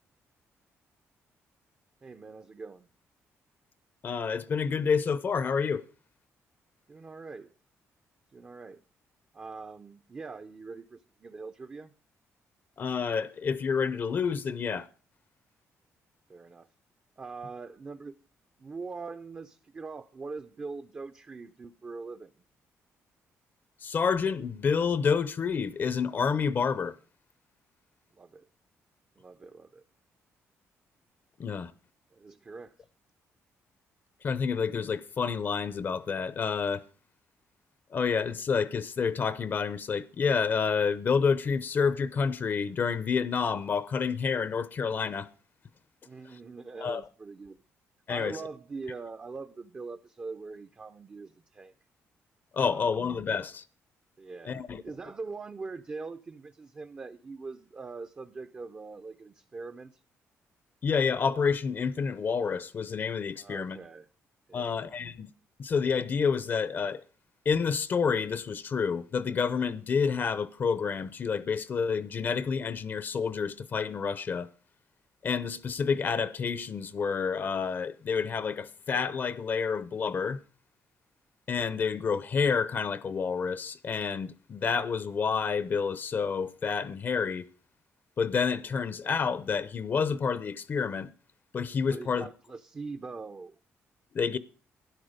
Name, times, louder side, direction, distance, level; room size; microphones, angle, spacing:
voice 1, 2.0-2.9 6.9-7.5 8.3-8.8 9.3-11.9 16.3-16.7 17.2-18.2 18.6-22.3 28.2-28.4 29.2-29.8 32.1-32.7 46.0-47.6 48.1-51.7 52.6-52.9 54.2-60.0 63.4-64.1 64.5-64.8 91.9-93.5, right 4 dB, 25° right, 0.6 m, -42 dB
voice 2, 4.0-5.8 12.8-14.9 23.8-27.0 31.4-31.7 34.2-36.8 37.9-45.3 46.3-46.4 46.8-47.0 48.1-48.4 52.5-53.6 54.4-54.8 60.8-63.8 64.5-65.3 65.6-67.0 67.5-74.5 75.2-80.4 81.5-87.5 88.2-91.1 91.5-92.3 94.1-94.4, left 6 dB, 40° left, 0.7 m, -29 dB
12.5 x 10.5 x 5.1 m
cardioid pair, 145°, 5 cm